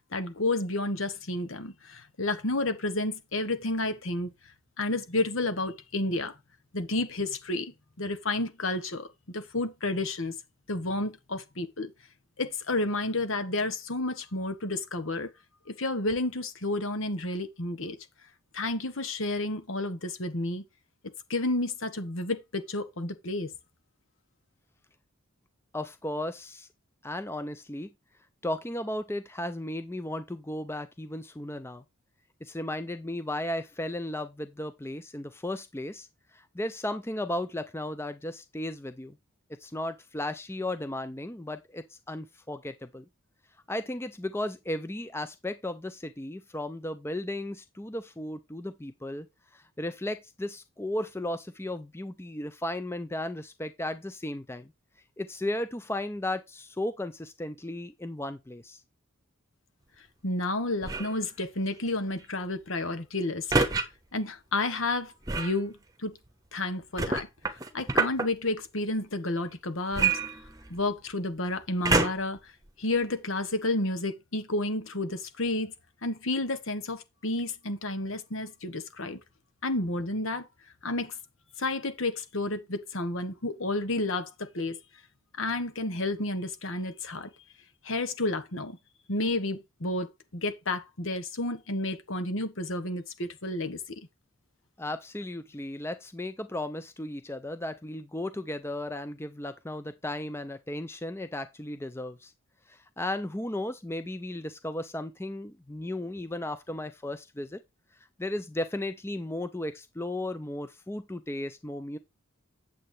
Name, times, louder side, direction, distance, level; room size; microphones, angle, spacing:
voice 1, 0.1-4.3 4.8-6.3 6.7-7.7 8.0-10.3 10.7-11.9 12.4-15.3 15.8-18.0 18.5-20.6 21.3-23.5 60.2-63.5 64.1-66.2 66.5-67.3 67.7-70.4 70.7-72.4 72.8-75.7 76.0-79.2 79.6-80.5 80.8-81.1 81.6-84.8 85.4-87.3 87.8-88.8 89.1-93.8, left 2 dB, 65° left, 1.4 m, -31 dB
voice 2, 25.7-26.7 27.0-27.9 28.4-31.8 32.4-39.2 39.6-43.0 43.7-49.3 49.5-54.7 55.2-58.8 94.8-102.3 102.7-107.6 108.2-112.0, left 1 dB, 10° left, 0.5 m, -35 dB
sound 1, 60.8-61.2 63.5-63.8 65.2-65.6 67.0-68.3 69.9-70.9 71.8-72.4 73.0-73.1, right 3 dB, 15° right, 1.1 m, -26 dB
8.9 x 7.7 x 3.4 m
head